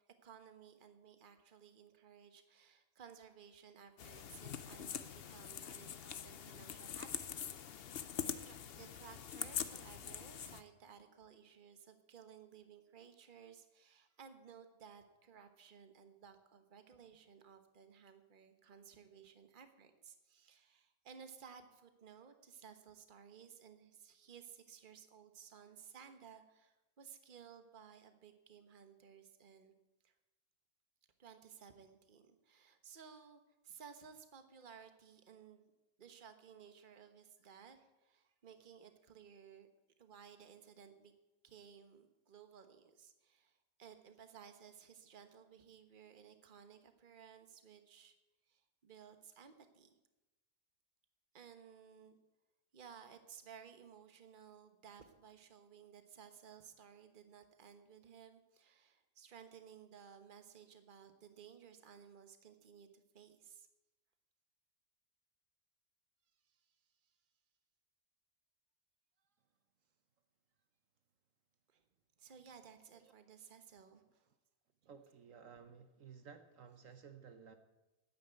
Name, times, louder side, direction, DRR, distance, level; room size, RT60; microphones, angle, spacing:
voice 1, 0.2-7.3 7.7-29.7 30.0-30.1 31.2-35.7 36.0-39.7 40.0-41.1 41.4-48.2 48.5-50.0 51.3-52.2 52.7-63.7 66.4-66.6 71.7-71.8 72.2-74.3, right 7 dB, 35° right, 8 dB, 1.2 m, -58 dB
sound 1, 4.0-10.6, left 9 dB, 55° left, 0.8 m, -44 dB
voice 2, 74.8-77.6, right 6 dB, 65° right, 8 dB, 1.2 m, -56 dB
10.0 x 9.2 x 9.2 m, 1.0 s
omnidirectional pair, 1.5 m